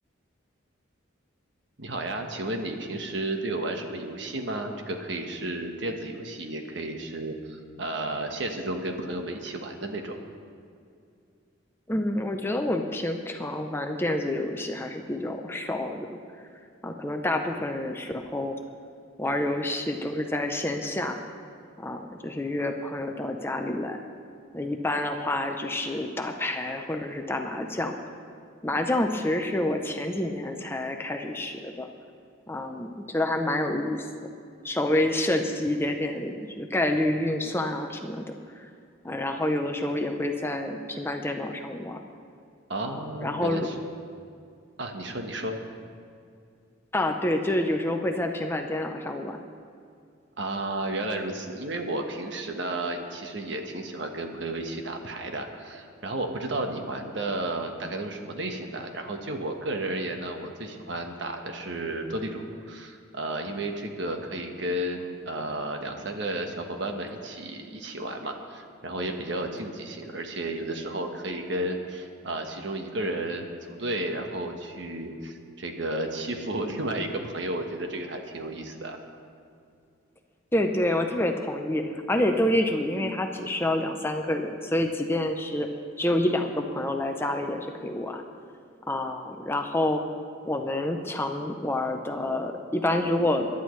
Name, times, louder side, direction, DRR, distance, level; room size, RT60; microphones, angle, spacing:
voice 1, 1.8-10.2 42.7-43.7 44.8-45.6 50.4-79.0, right 1 dB, 60° right, 4 dB, 1.3 m, -32 dB
voice 2, 11.9-16.2 16.8-18.6 19.2-21.2 21.8-24.0 24.5-28.0 28.6-31.9 32.5-34.1 34.6-38.2 38.6-38.7 39.0-42.0 42.9-43.7 46.9-49.4 80.5-85.7 86.0-88.2 88.9-90.0 90.4-93.5, left 1 dB, 10° left, 4 dB, 0.6 m, -28 dB
22.5 x 11.0 x 3.2 m, 2.4 s
head